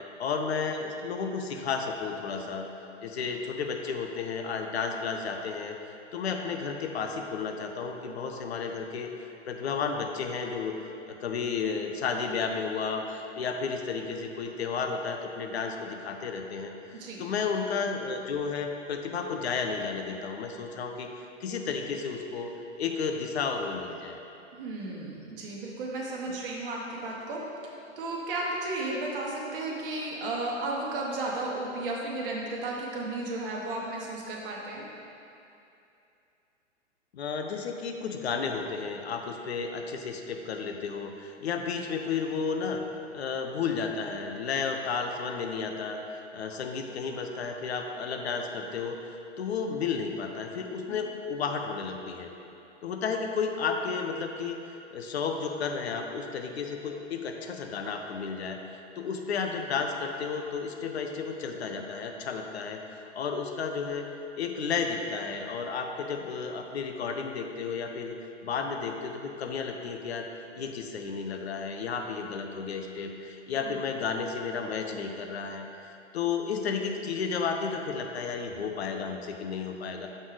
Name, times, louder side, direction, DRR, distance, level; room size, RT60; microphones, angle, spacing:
voice 1, 0.2-2.7 3.0-5.8 6.1-9.1 9.5-10.7 11.1-22.5 22.8-24.2 37.1-42.8 43.1-52.3 52.8-54.6 54.9-64.1 64.4-68.2 68.4-70.3 70.6-80.1, left 5 dB, 60° left, 4 dB, 0.6 m, -32 dB
voice 2, 16.9-17.3 24.5-34.8 50.9-51.0 73.6-73.8, right 2 dB, 50° right, -2 dB, 1.1 m, -34 dB
6.5 x 5.4 x 3.1 m, 2.7 s
figure-of-eight pair, 110°, 36 cm